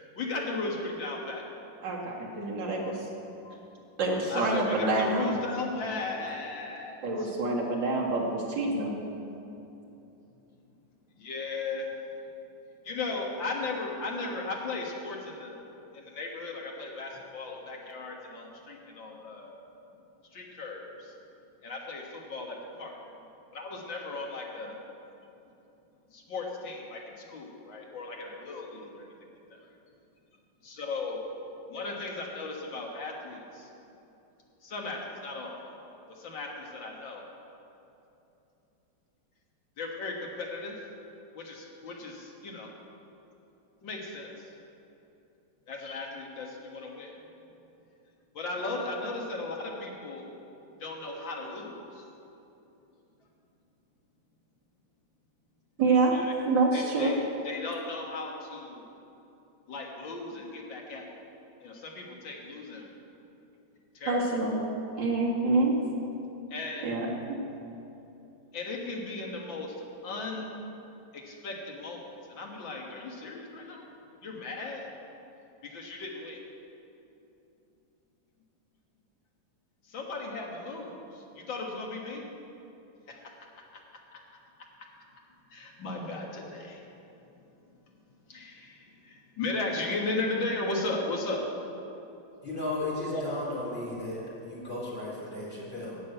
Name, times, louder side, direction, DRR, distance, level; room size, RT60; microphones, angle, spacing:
voice 1, 0.2-1.4 2.8-2.9 3.4-3.6 4.3-7.0 11.2-11.9 12.8-15.6 15.9-19.6 20.3-21.1 21.6-23.0 23.5-24.8 26.1-27.0 27.3-29.1 30.6-31.2 31.7-33.7 34.6-35.6 36.2-37.2 39.8-40.7 41.3-42.7 43.8-44.3 45.7-47.1 48.4-50.3 50.8-52.0 56.1-56.3 56.7-58.8 59.7-61.1 61.6-62.9 64.0-64.2 66.5-66.9 68.5-69.7 70.0-70.6 71.1-73.8 74.2-74.9 75.6-76.4 79.9-80.9 81.4-82.2 85.5-86.8 88.3-91.5 93.1-93.2, left 3 dB, 75° left, 0 dB, 2.2 m, -36 dB
voice 2, 1.8-3.1 4.0-5.3 7.0-8.9 55.8-56.1 56.4-57.1 64.1-64.6 65.0-65.7 66.8-67.4, right 3 dB, 70° right, -3 dB, 2.5 m, -27 dB
voice 3, 92.4-96.0, left 2 dB, 30° left, -6 dB, 3.8 m, -35 dB
14.0 x 6.3 x 9.0 m, 2.9 s
omnidirectional pair, 2.1 m